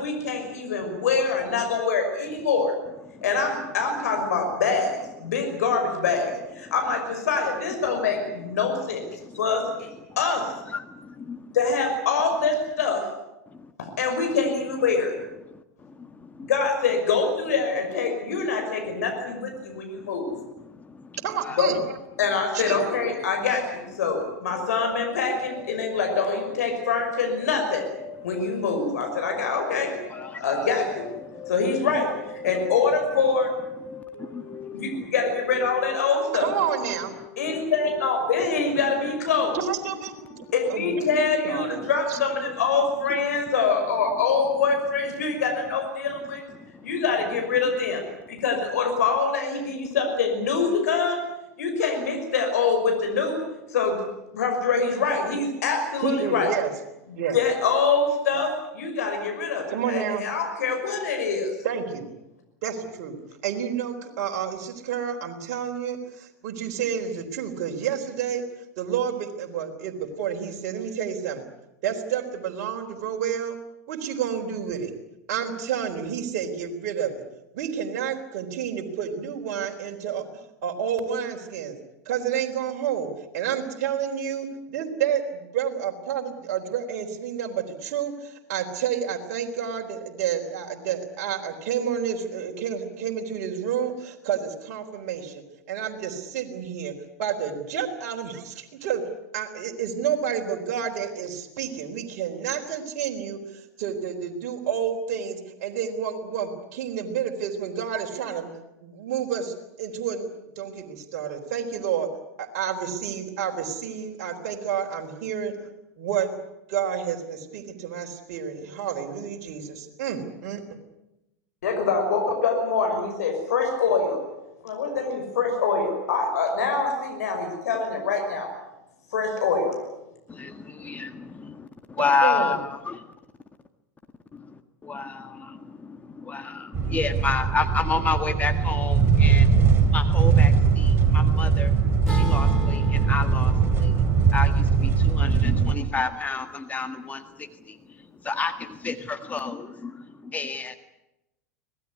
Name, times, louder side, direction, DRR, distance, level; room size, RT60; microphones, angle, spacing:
voice 1, 0.0-2.7 3.2-9.0 9.4-9.7 10.2-10.5 11.5-13.1 14.0-15.2 16.5-20.3 21.6-21.7 22.2-27.8 28.2-29.9 30.4-31.0 31.5-33.5 34.7-36.5 37.4-39.6 40.5-46.4 46.8-48.0 48.3-51.2 51.6-53.4 53.7-54.0 54.3-56.5 57.3-61.5 121.6-124.2 124.6-128.5 129.1-129.8, left 5 dB, 75° left, 4 dB, 6.0 m, -24 dB
voice 2, 10.7-11.5 13.5-13.7 15.5-16.5 19.6-20.1 20.4-21.6 30.1-30.8 31.3-31.5 31.9-32.0 33.8-35.1 37.5-37.7 43.1-43.2 46.5-46.9 47.3-47.7 130.3-133.1 134.3-139.5 139.9-141.7 142.1-144.0 144.3-150.8, left 4 dB, 20° left, 8 dB, 1.8 m, -31 dB
voice 3, 21.2-21.8 22.5-22.8 36.3-37.1 39.5-40.4 40.7-41.8 42.1-42.2 56.0-56.7 57.2-57.4 59.7-60.3 61.6-62.1 62.6-63.2 63.4-68.4 68.8-71.4 71.8-73.6 73.9-74.9 75.3-77.1 77.5-80.2 80.6-81.8 82.1-96.9 97.2-99.0 99.3-108.5 108.8-110.3 110.6-112.1 112.4-115.5 116.0-116.3 116.7-120.6 132.0-132.6, right 8 dB, 55° right, 1 dB, 4.0 m, -29 dB
sound 1, 24.5-41.9, left 5 dB, 45° left, 5.3 m, -39 dB
sound 2, 136.7-145.7, right 6 dB, 25° right, 3.7 m, -20 dB
Acoustic guitar / Strum, 142.1-146.3, left 1 dB, ahead, 6.1 m, -36 dB
25.5 x 19.0 x 9.7 m, 0.91 s
hypercardioid pair, 90°, 9 cm